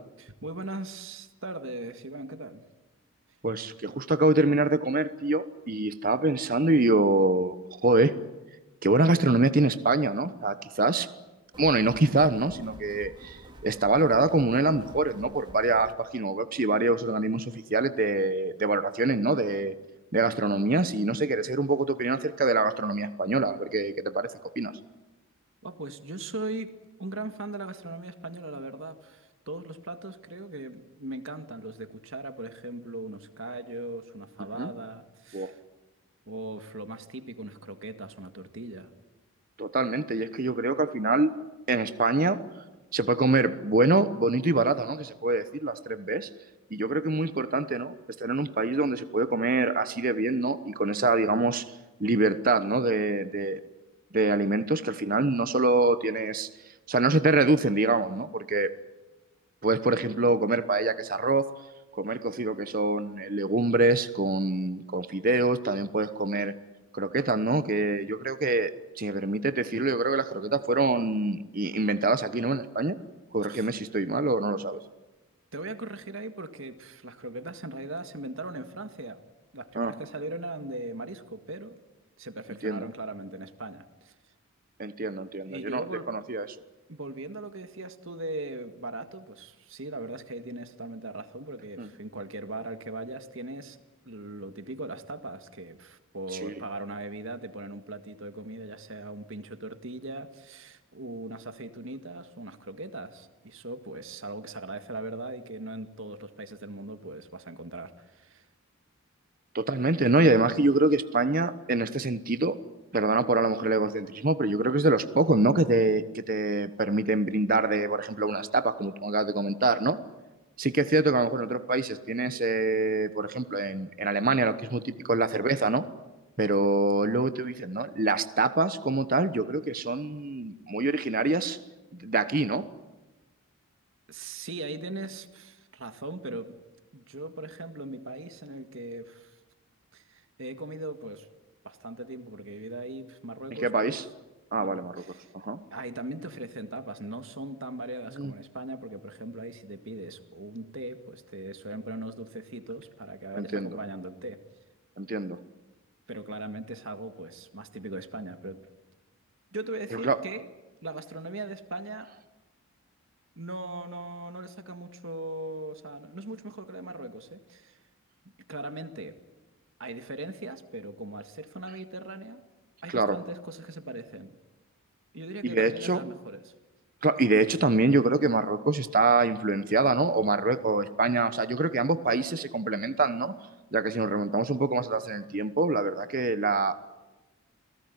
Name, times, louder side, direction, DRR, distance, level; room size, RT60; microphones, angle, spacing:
voice 1, 0.2-2.6 25.6-26.7 27.0-35.6 36.3-38.9 73.5-73.7 75.5-79.2 79.5-81.8 82.2-84.1 85.5-86.1 86.9-93.8 94.1-108.4 134.1-136.6 136.9-139.3 139.9-141.3 141.6-144.0 144.6-145.3 145.7-154.4 156.1-158.6 159.5-160.5 160.8-162.1 163.4-167.8 168.5-169.2 169.8-172.4 172.8-174.4 175.1-176.5, right 2 dB, 60° right, 10 dB, 1.9 m, -39 dB
voice 2, 3.4-7.6 7.8-8.1 8.8-11.1 11.6-19.7 20.1-24.3 24.6-24.7 34.6-34.7 35.3-35.5 39.6-41.3 41.7-42.4 42.9-46.3 46.7-47.9 48.2-51.6 52.0-53.6 54.1-56.5 56.9-58.7 59.6-61.5 61.9-66.5 66.9-68.7 69.0-73.0 73.3-74.8 79.7-79.9 82.6-82.9 84.8-86.5 91.8-91.9 96.4-96.5 109.5-112.6 112.9-120.0 120.6-125.8 126.4-131.6 132.0-132.6 143.6-144.0 144.5-144.9 145.3-145.6 148.2-148.3 153.3-153.8 155.0-155.4 159.9-160.2 172.9-173.2 175.4-176.0 177.0-183.3 183.7-186.7, right 2 dB, 40° right, 12 dB, 1.1 m, -25 dB
sound 1, 11.5-15.9, right 1 dB, 20° right, 3.0 m, -49 dB
28.5 x 18.5 x 9.5 m, 1.1 s
head